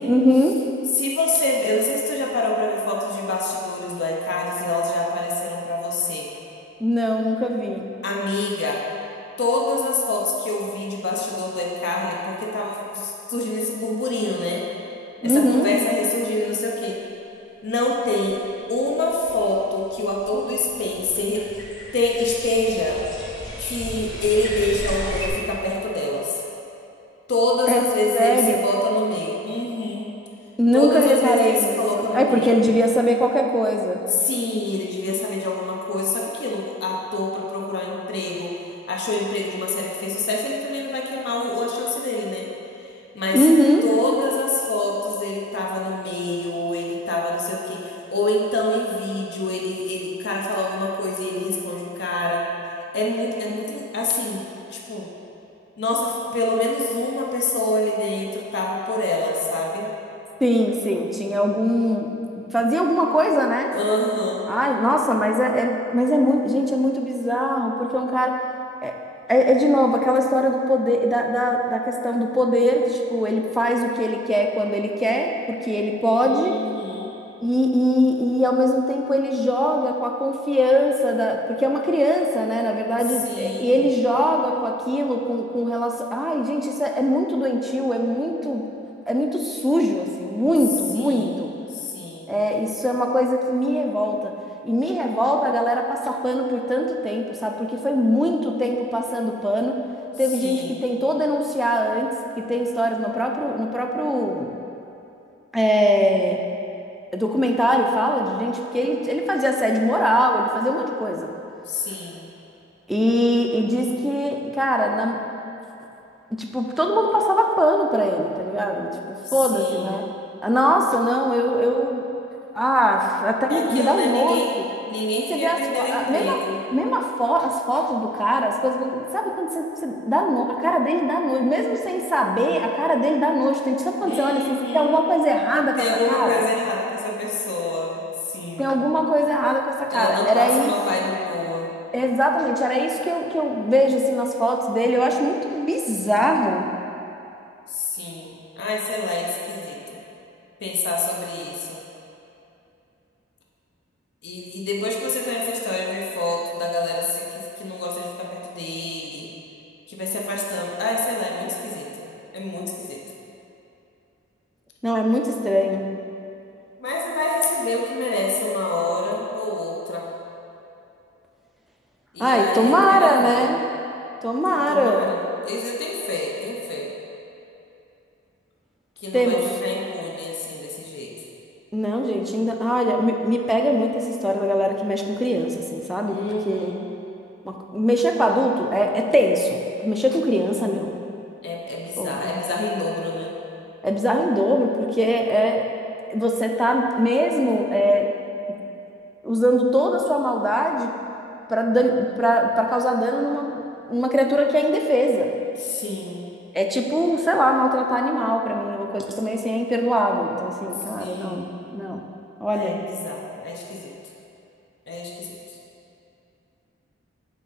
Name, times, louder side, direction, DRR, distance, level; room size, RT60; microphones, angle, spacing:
voice 1, 0.1-0.6 6.8-7.9 15.2-15.7 27.7-27.8 28.1-28.6 30.6-34.0 43.3-43.8 60.4-62.1 62.4-63.7 64.5-68.4 68.8-68.9 69.3-76.6 77.4-88.7 89.1-91.5 92.3-94.3 94.6-99.8 100.2-104.5 105.5-106.4 107.1-111.3 112.9-115.2 116.3-120.1 120.4-122.1 122.5-124.6 125.3-126.4 126.7-136.4 138.6-140.7 141.9-146.7 164.8-165.9 172.2-173.6 174.2-175.1 179.1-179.4 181.7-186.2 186.5-186.7 187.4-191.0 192.0-192.3 193.8-195.6 196.1-198.1 199.2-200.9 201.5-203.6 203.9-205.3 206.5-212.0 212.4-212.8, equal, ahead, 1 dB, 0.4 m, -21 dB
voice 2, 1.0-6.3 8.0-8.8 9.4-14.6 15.2-17.0 17.6-18.4 18.7-21.5 21.9-23.0 23.6-26.4 27.3-30.0 30.7-32.6 34.1-38.5 38.9-42.5 43.1-43.4 43.8-52.5 52.9-54.4 54.7-55.1 55.8-59.9 63.7-64.5 76.2-77.1 83.2-83.8 90.9-91.4 91.7-92.3 100.4-100.8 111.7-112.3 119.2-120.1 123.5-124.5 124.9-126.5 134.0-134.9 135.8-138.0 138.3-138.7 139.9-141.7 147.7-150.0 150.6-151.8 154.2-159.3 159.9-163.0 166.8-170.1 172.1-173.4 174.4-176.9 179.0-181.1 186.1-186.9 191.4-193.3 205.6-206.3 211.0-211.6 212.5-213.9 214.9-215.3, left 2 dB, 60° left, -1 dB, 0.7 m, -25 dB
sound 1, 18.2-18.3 19.0-25.3, equal, 20° left, 0.9 m, -35 dB
9.2 x 3.7 x 4.0 m, 2.8 s
head